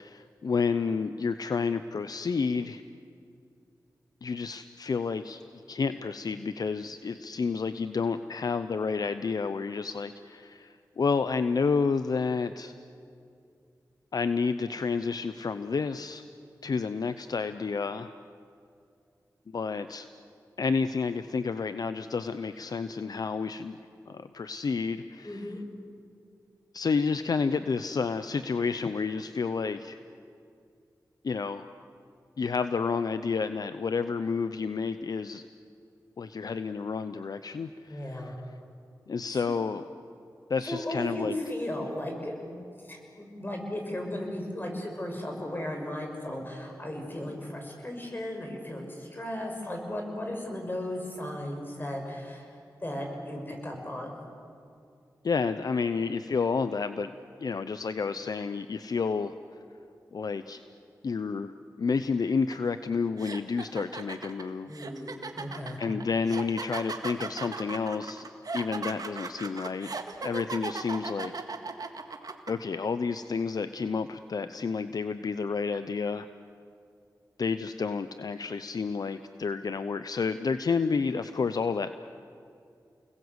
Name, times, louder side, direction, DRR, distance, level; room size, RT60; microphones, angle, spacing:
voice 1, 0.0-2.8 4.2-5.4 5.7-12.7 14.1-16.2 16.6-18.1 19.5-20.1 20.6-23.8 24.1-25.5 26.7-30.0 31.2-31.7 32.4-35.4 36.2-38.3 39.1-39.8 40.5-41.4 55.2-57.1 57.4-59.3 60.1-60.6 61.0-64.7 65.8-68.2 68.5-69.9 70.2-71.3 72.5-76.3 77.4-81.9, left 5 dB, 65° left, 11 dB, 0.7 m, -30 dB
voice 2, 25.2-25.6 37.9-38.4 39.3-39.5 40.6-52.5 52.8-54.2 64.7-65.8, left 1 dB, 30° left, 2 dB, 6.6 m, -36 dB
sound 1, 62.5-62.7 63.2-72.5, right 4 dB, 60° right, 1.9 m, -37 dB
29.5 x 21.0 x 8.1 m, 2.4 s
cardioid pair, 65°, 7 cm